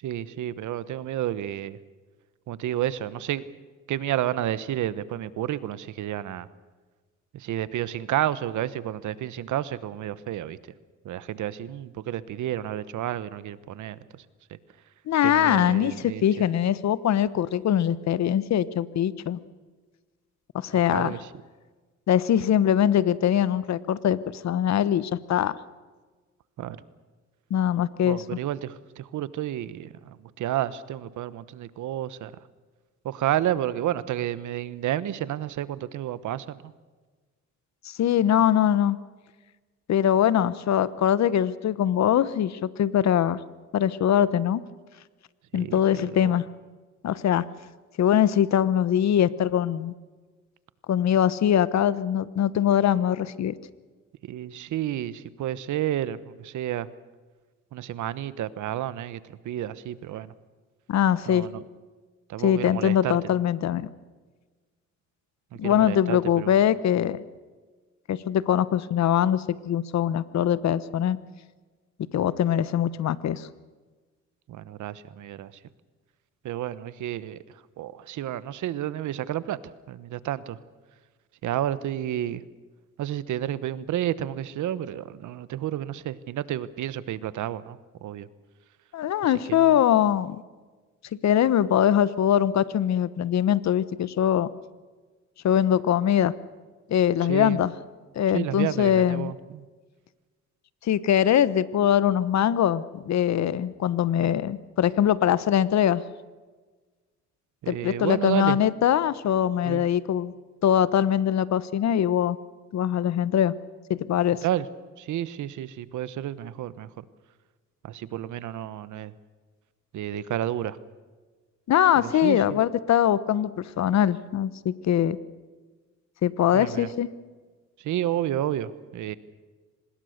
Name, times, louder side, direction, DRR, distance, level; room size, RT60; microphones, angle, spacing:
voice 1, 0.0-1.8 2.5-3.4 3.9-6.5 7.3-10.6 11.0-14.0 15.2-16.2 20.9-21.3 26.6-26.8 28.0-32.3 33.0-36.6 45.5-46.3 54.2-56.9 57.7-60.3 61.3-61.6 62.3-63.2 65.5-66.6 74.5-75.5 76.4-77.4 77.8-79.6 79.9-80.6 81.4-82.4 83.0-88.3 89.2-89.8 97.3-97.6 98.3-99.6 107.6-108.6 109.7-109.8 114.4-114.7 115.0-117.0 117.8-119.1 119.9-120.8 122.2-122.6 126.5-126.9 127.8-129.1, right 12 dB, 75° right, 16 dB, 1.1 m, -31 dB
voice 2, 15.1-19.4 20.5-21.1 22.1-25.5 27.5-28.2 37.8-39.0 39.9-43.4 43.7-44.6 45.5-46.4 47.0-47.4 48.0-49.9 50.9-53.5 60.9-61.5 62.4-63.9 65.6-67.2 68.1-71.2 72.1-73.5 88.9-90.4 91.2-94.5 95.4-96.3 96.9-97.7 98.1-99.3 100.8-106.0 107.7-110.3 110.6-112.4 112.7-113.5 113.9-114.4 121.7-125.2 126.2-127.1, left 10 dB, 65° left, 17 dB, 1.1 m, -22 dB
24.0 x 20.5 x 6.6 m, 1.4 s
cardioid pair, 90°, 30 cm